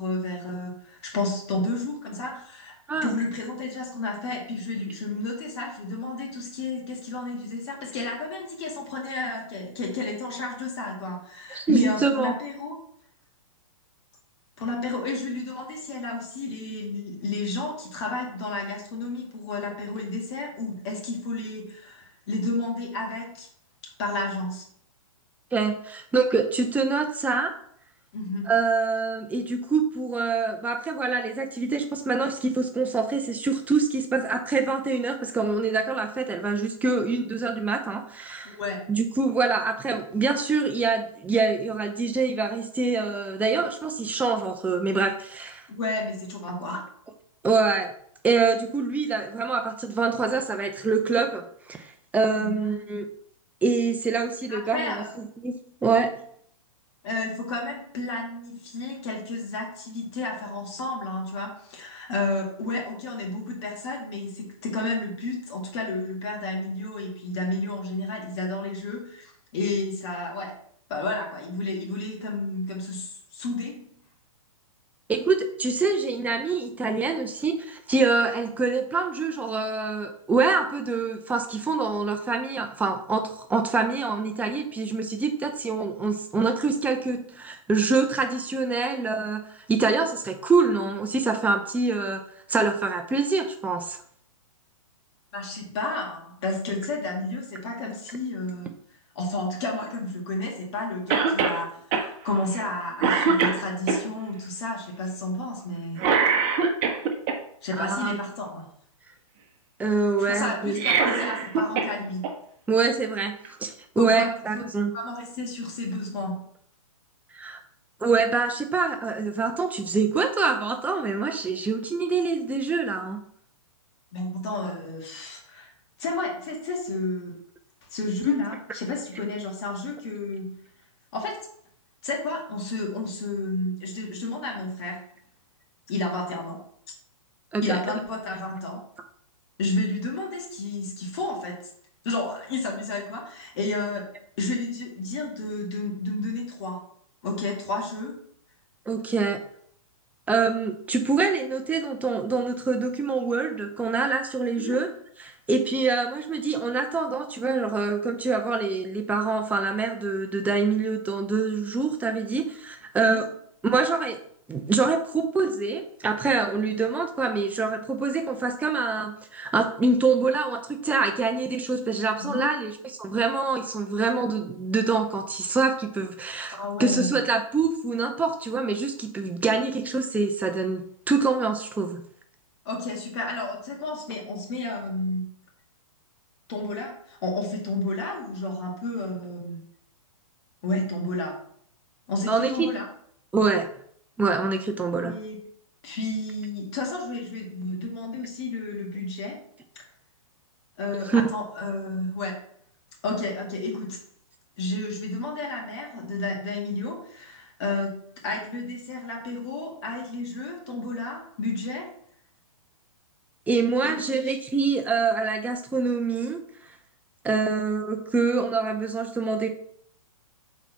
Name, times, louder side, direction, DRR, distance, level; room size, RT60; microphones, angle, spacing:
voice 1, 0.0-2.7 3.0-12.7 14.6-23.5 24.0-24.6 28.1-28.5 38.4-38.9 45.7-46.8 52.3-52.8 54.5-55.1 57.0-70.5 70.9-73.9 95.3-98.7 99.2-106.0 107.6-108.7 110.3-112.2 114.0-114.3 114.5-114.6 114.9-116.4 124.1-125.7 126.0-127.4 127.9-130.6 131.1-131.4 132.0-135.0 135.9-136.6 137.6-138.8 139.6-141.6 142.0-144.0 144.4-146.8 147.2-148.2 154.6-154.8 163.0-163.3 172.2-172.5 176.5-177.1 182.7-185.3 186.5-189.6 190.6-191.4 192.1-192.9 195.0-195.4 195.8-199.4 200.8-202.4 203.0-204.0 204.6-211.9 213.8-214.4, left 2 dB, 50° left, 0 dB, 2.2 m, -31 dB
voice 2, 11.5-12.3 25.5-27.5 28.5-38.6 38.9-45.6 47.4-47.9 48.2-51.4 51.7-53.1 53.6-55.0 55.4-56.1 75.1-92.2 92.5-94.0 107.8-108.2 109.8-110.8 112.7-114.9 117.3-117.6 118.0-123.2 137.5-137.8 148.9-149.4 150.3-154.9 155.2-163.3 163.6-164.2 164.5-172.7 173.0-182.0 192.3-192.7 193.3-193.7 194.2-195.2 201.1-201.2 213.5-216.4 217.2-219.5, right 4 dB, 10° right, 5 dB, 0.5 m, -25 dB
Cough, 101.1-101.6 101.9-102.1 102.5-102.7 103.0-104.0 106.0-107.4 110.6-111.9 112.2-112.3 113.4-113.5, right 5 dB, 35° right, 1.0 m, -23 dB
4.2 x 4.0 x 5.6 m, 0.64 s
hypercardioid pair, 125°, 18 cm